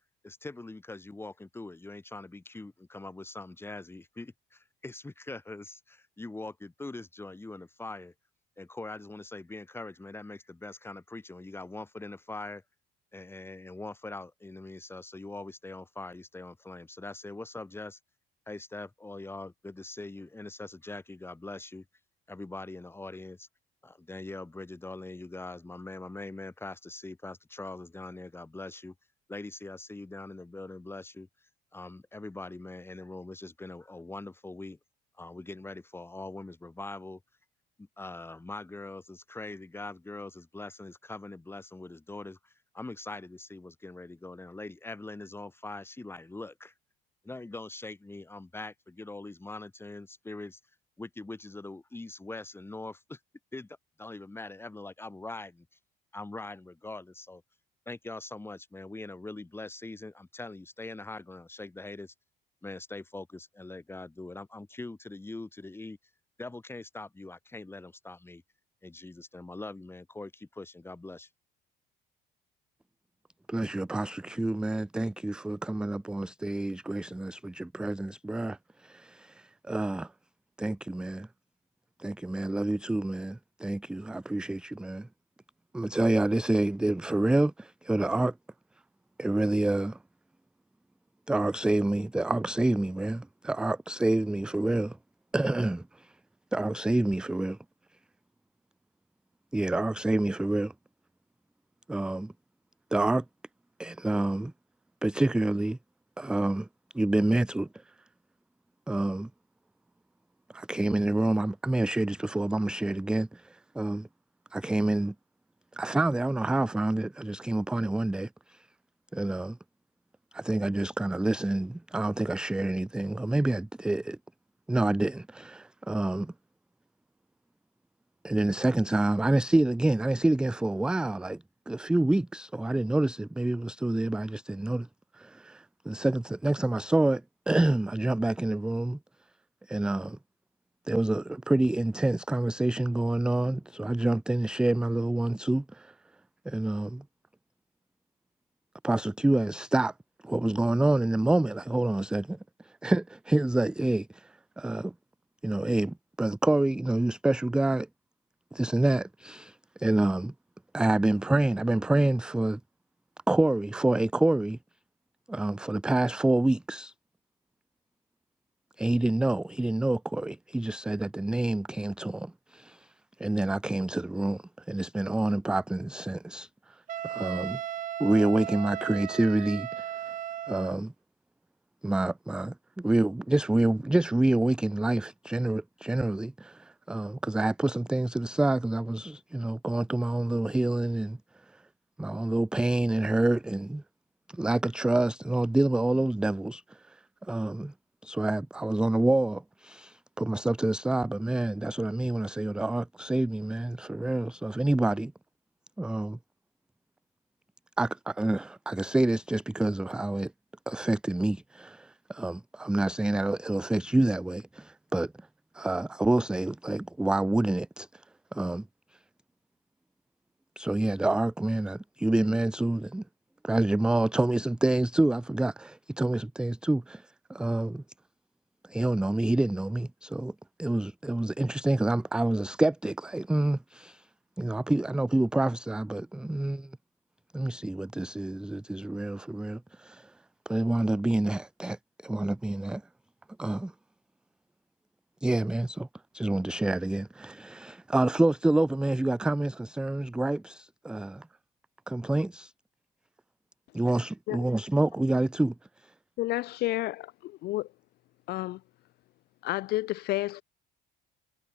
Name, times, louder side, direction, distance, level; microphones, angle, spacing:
voice 1, 0.2-8.1 8.6-12.6 13.1-18.0 18.5-21.8 22.3-23.5 23.8-28.9 29.3-31.3 31.7-34.8 35.2-37.2 37.8-46.7 47.2-50.6 51.0-53.2 53.5-55.7 56.1-57.4 57.9-62.1 62.6-66.0 66.4-68.4 68.8-71.3, left 2 dB, 15° left, 4.9 m, -42 dB
voice 2, 73.5-80.1 80.6-81.3 82.0-85.1 85.7-88.3 89.2-90.0 91.3-95.0 95.3-96.1 96.5-97.6 99.5-100.7 101.9-102.3 102.9-103.2 103.8-104.5 105.0-105.8 106.2-106.7 106.9-107.8 108.9-109.3 110.5-114.1 114.5-115.1 115.7-118.7 119.1-119.6 120.3-124.2 124.7-126.3 128.2-134.9 135.1-139.0 139.7-140.2 140.9-145.9 146.5-147.0 148.8-149.9 150.2-152.4 152.6-154.9 155.4-157.9 158.5-160.3 160.7-162.6 163.3-164.6 165.3-166.9 168.8-172.9 173.2-177.6 178.0-180.0 180.5-180.9 181.8-191.2 191.5-191.6 192.0-193.8 194.3-197.7 198.0-205.1 205.8-206.2 207.8-210.3 210.7-215.1 215.5-218.0 218.3-218.7 220.6-223.0 223.4-227.8 228.7-234.1 234.4-236.8 237.3-240.1 240.5-242.8 243.4-243.7 245.2-245.9 246.1-251.3 251.9-252.5 253.7-255.5 255.8-255.9, right 2 dB, 5° right, 0.3 m, -27 dB
Wind instrument woodwind instrument, 176.9-180.8, right 11 dB, 50° right, 0.7 m, -36 dB
voice 3, 256.2-257.7 258.3-258.6 259.4-260.4, left 17 dB, 70° left, 0.6 m, -30 dB
cardioid pair, 110°, 17 cm